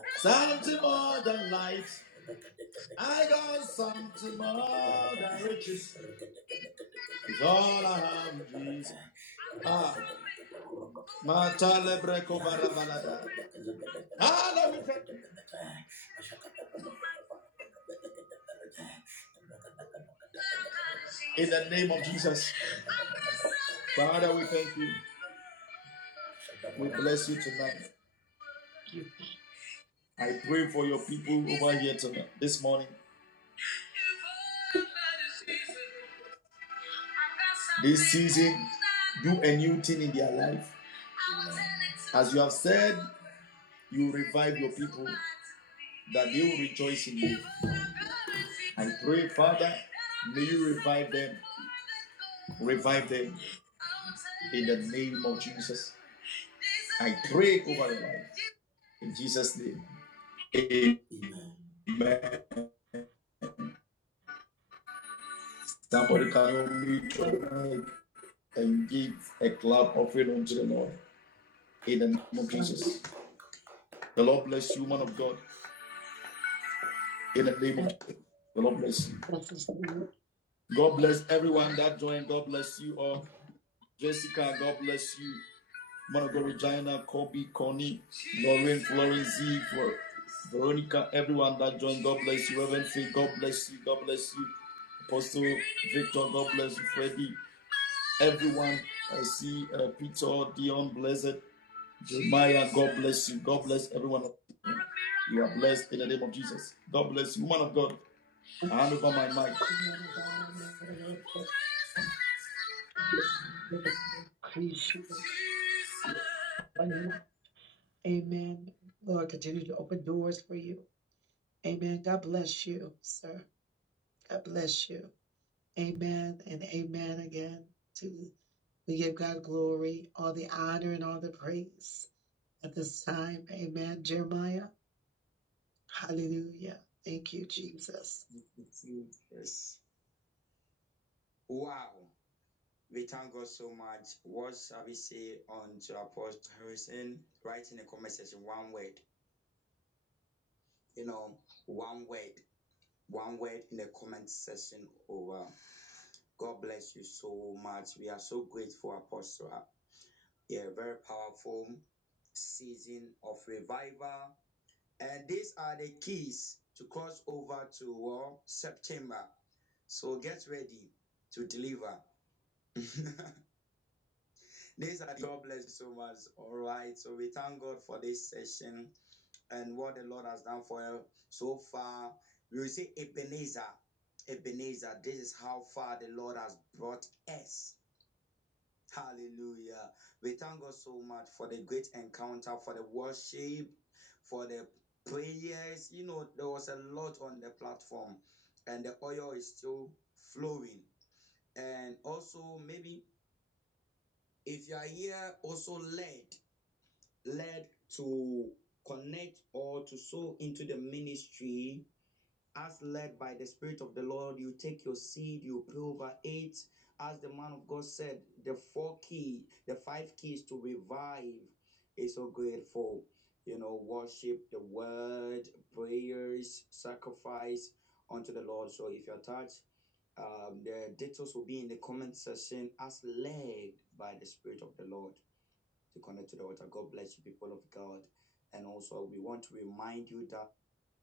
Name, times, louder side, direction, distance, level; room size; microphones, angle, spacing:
voice 1, 0.0-2.2 2.8-6.2 6.5-6.7 7.0-8.9 9.4-10.6 11.1-13.5 13.9-15.0 16.1-16.3 16.8-17.2 20.4-27.9 28.4-29.0 29.5-29.8 30.2-33.0 33.6-58.5 59.0-61.0 61.2-61.3 61.9-62.7 62.9-63.1 63.4-63.7 64.3-64.4 64.9-71.0 71.9-72.9 74.2-75.4 76.0-77.9 78.6-79.2 80.7-83.3 84.0-101.4 101.8-104.3 104.6-108.0 108.5-113.5 113.7-114.2 115.2-116.6 116.9-117.0, left 4 dB, 55° left, 0.4 m, -31 dB
voice 2, 1.8-3.0 4.3-7.2 8.4-11.2 12.3-12.6 13.0-14.3 14.6-14.8 15.5-20.0 20.3-20.7 21.2-21.4 22.0-23.4 26.2-27.3 41.3-41.9 47.6-48.8 52.5-53.1 54.4-54.8 61.2-61.7 71.8-72.3 72.8-73.2 73.9-74.0, right 1 dB, 10° right, 0.6 m, -46 dB
voice 3, 28.9-29.4 47.2-47.3 66.1-66.3 67.2-67.4 72.5-72.9 77.8-77.9 79.3-80.0 108.6-108.7 109.7-111.4 113.7-113.8 114.4-115.2 116.8-117.2 117.6-117.7 118.0-118.7 119.0-120.7 121.6-123.4 124.3-125.1 125.8-127.6 127.9-128.3 128.9-132.0 132.6-134.7 135.9-138.2, right 4 dB, 90° right, 0.7 m, -36 dB
voice 4, 138.3-139.8 141.5-142.1 142.9-148.9 151.0-152.3 153.1-159.7 159.9-161.8 162.3-164.3 165.0-169.4 169.9-170.9 171.3-172.1 172.7-173.4 174.4-183.8 184.3-187.7 188.9-193.7 193.9-194.8 195.1-200.9 201.1-203.0 204.5-206.3 207.2-208.6 208.8-211.9 212.5-227.7 228.1-229.6 230.2-235.1 236.0-237.2 237.4-238.0 238.5-240.4, equal, 15° left, 0.8 m, -44 dB
3.8 x 3.4 x 2.3 m
head